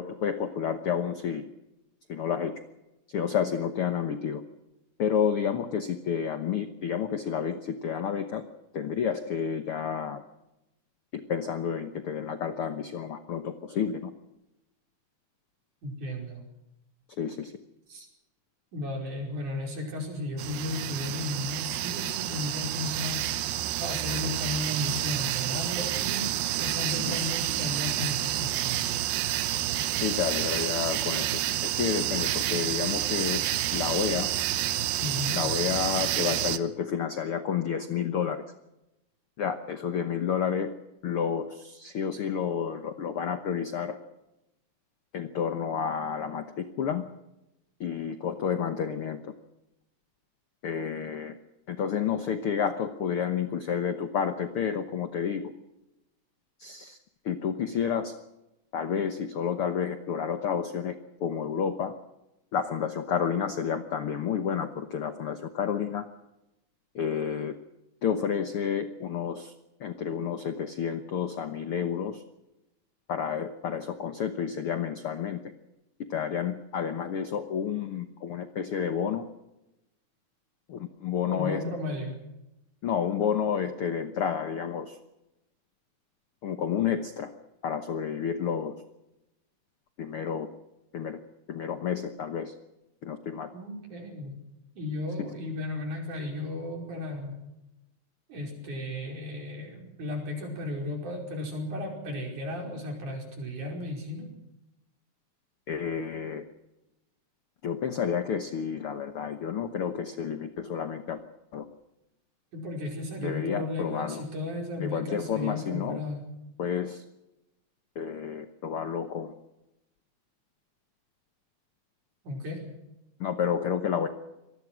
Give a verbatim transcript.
puedes postularte aún si, si no lo has hecho. Sí, o sea, si no te han admitido. Pero digamos que si te admit, digamos que si, la, si te dan la beca, tendrías que ya ir pensando en que te den la carta de admisión lo más pronto posible, ¿no? Entiendo. Sí, sí, sí. Vale, bueno, en ese caso, si yo pudiera estudiar en un mes, tendría que pensar para hacer el examen de admisión, ¿verdad? Sí, claro, ya con eso. Es que depende, porque digamos que la O E A, uh-huh. la O E A te, va a, te financiaría con diez mil dólares. Ya, esos diez mil dólares los sí o sí los lo, lo van a priorizar en torno a la matrícula y costo de mantenimiento. Eh, entonces no sé qué gastos podrían incluir de tu parte, pero como te digo, si tú quisieras, tal vez, y solo tal vez, explorar otras opciones como Europa, la Fundación Carolina sería también muy buena, porque la Fundación Carolina eh, te ofrece unos, entre unos setecientos a mil euros para, para esos conceptos, y sería mensualmente. Y te darían, además de eso, un, como una especie de bono. Un, un bono es... No, un bono este, de entrada, digamos, un, como un extra para sobrevivir los primeros, primer, primeros meses, tal vez, si no estoy mal. Ok. Y yo, sí. y bueno, ven acá, y yo para este, las becas para Europa, pero son para pregrado, o sea, para estudiar medicina. Eh, yo pensaría que sí, la verdad. Yo no creo que se limite solamente a... Porque es que sería deberías probarlo. Si todas esas de cualquier forma, si no, para... puedes eh, probarlo con... ¿Con qué? No, pero creo que la web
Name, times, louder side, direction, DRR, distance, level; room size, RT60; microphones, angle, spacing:
voice 1, 0.0-1.5 2.1-2.5 3.1-4.4 5.0-8.4 8.7-10.2 11.1-14.1 17.2-17.5 27.1-27.2 29.9-33.4 33.7-34.3 35.3-38.4 39.4-40.7 41.0-44.0 45.1-47.1 47.8-49.3 50.6-51.4 51.7-55.5 56.6-57.0 57.2-58.1 58.7-61.9 62.5-66.1 66.9-67.5 68.0-69.5 69.8-72.2 73.1-75.5 76.1-79.2 80.7-81.6 82.8-85.0 86.4-87.3 87.6-88.7 90.0-90.5 90.9-91.2 91.5-92.5 93.0-93.5 105.7-106.4 107.6-111.2 111.5-111.6 113.2-114.2 114.8-116.0 116.6-117.0 117.9-119.3 123.2-124.1, left 7 dB, 80° left, 8 dB, 1.2 m, -30 dB
voice 2, 15.8-16.4 17.9-18.1 18.7-23.3 23.7-28.9 35.0-35.4 81.3-82.2 93.5-94.4 94.8-97.3 98.3-104.3 112.5-116.2 122.2-122.6, left 2 dB, 55° right, 2 dB, 6.6 m, -34 dB
sound 1, 20.4-36.6, right 13 dB, 80° right, 2.8 m, -29 dB
25.5 x 19.5 x 6.2 m, 0.92 s
omnidirectional pair, 4.2 m